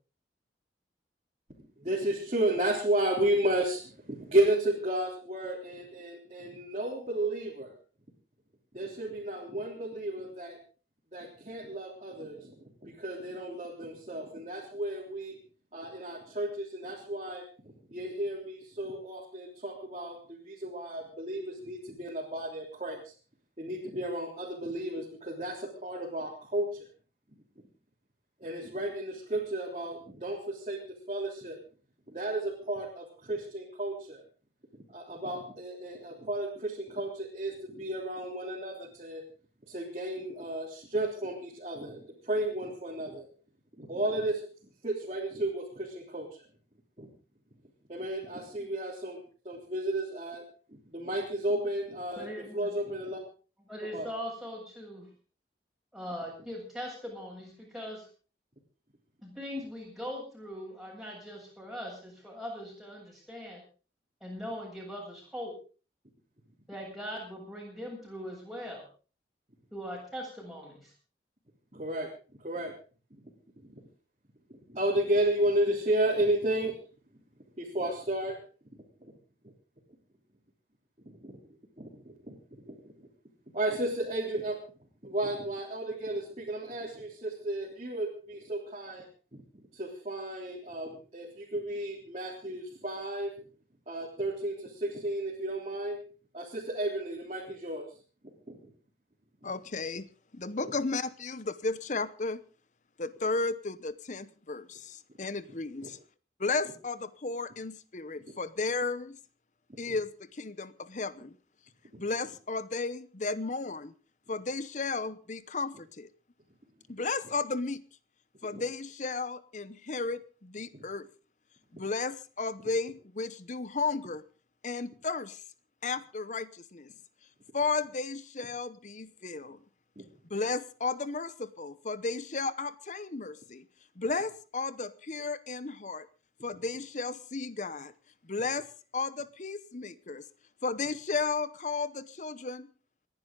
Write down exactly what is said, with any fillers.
This is true, and that's why we must get into God's word. And, and, and no believer, there should be not one believer that that can't love others because they don't love themselves. And that's where we, uh, in our churches, and that's why you hear me so often talk about the reason why believers need to be in the body of Christ. They need to be around other believers because that's a part of our culture. And it's right in the scripture about don't forsake the fellowship. That is a part of Christian culture. Uh, about a, a part of Christian culture is to be around one another, to to gain uh, strength from each other, to pray one for another. All of this fits right into with Christian culture. Amen. I see we have some some visitors. Uh, the mic is open. Uh, the floor is open. But it's also to uh, give testimonies, because the things we go through are not just for us, it's for others to understand and know and give others hope that God will bring them through as well, through our testimonies. Correct, correct. Elder Gator, you wanted to share anything before I start? All right, Sister Adrian, uh, while, while Elder Gator is speaking, I'm going to ask you, Sister, if you would be so kind to find, um, if you could read Matthew five, uh, thirteen to sixteen, if you don't mind. Uh, Sister Adrian, the mic is yours. Okay. The book of Matthew, the fifth chapter, the third through the tenth verse. And it reads, "Blessed are the poor in spirit, for theirs is the kingdom of heaven. Blessed are they that mourn, for they shall be comforted. Blessed are the meek, for they shall inherit the earth. Blessed are they which do hunger and thirst after righteousness, for they shall be filled. Blessed are the merciful, for they shall obtain mercy. Blessed are the pure in heart, for they shall see God. Blessed are the peacemakers, for they shall call the children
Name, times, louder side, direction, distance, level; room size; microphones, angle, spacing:
voice 1, 1.8-7.7 8.7-10.6 11.1-12.5 12.8-15.4 15.7-23.1 23.6-26.8 28.4-30.8 31.1-31.6 32.1-34.2 34.9-39.2 39.7-43.3 43.8-44.4 44.8-46.3 47.0-47.1 47.9-49.2 49.5-50.4 50.9-52.3 52.5-53.2 53.9-54.1 71.7-72.1 72.4-72.7 73.6-73.8 74.5-76.8 77.6-78.4 79.0-79.1 81.1-81.4 81.8-82.3 82.7-83.1 83.5-84.6 85.0-89.1 89.7-93.3 93.9-96.0 96.3-97.9 98.5-98.6 99.4-99.5 109.9-110.0 118.5-118.6 130.0-130.1, right 1 dB, 35° right, 3.5 m, -33 dB
voice 2, 52.1-52.7 53.6-55.1 55.9-58.1 59.2-63.6 64.2-65.5 66.7-68.8 69.7-70.9, equal, ahead, 7.7 m, -40 dB
voice 3, 99.4-102.4 103.0-106.0 106.4-109.2 109.8-111.4 112.0-113.9 114.3-116.1 116.9-117.8 118.4-121.1 121.7-124.2 124.6-125.4 125.8-126.9 127.5-129.6 130.3-133.7 134.0-136.1 136.4-137.9 138.2-138.7 138.9-140.2 140.6-142.7, left 3 dB, 45° left, 0.8 m, -34 dB
28.5 x 10.5 x 3.8 m
head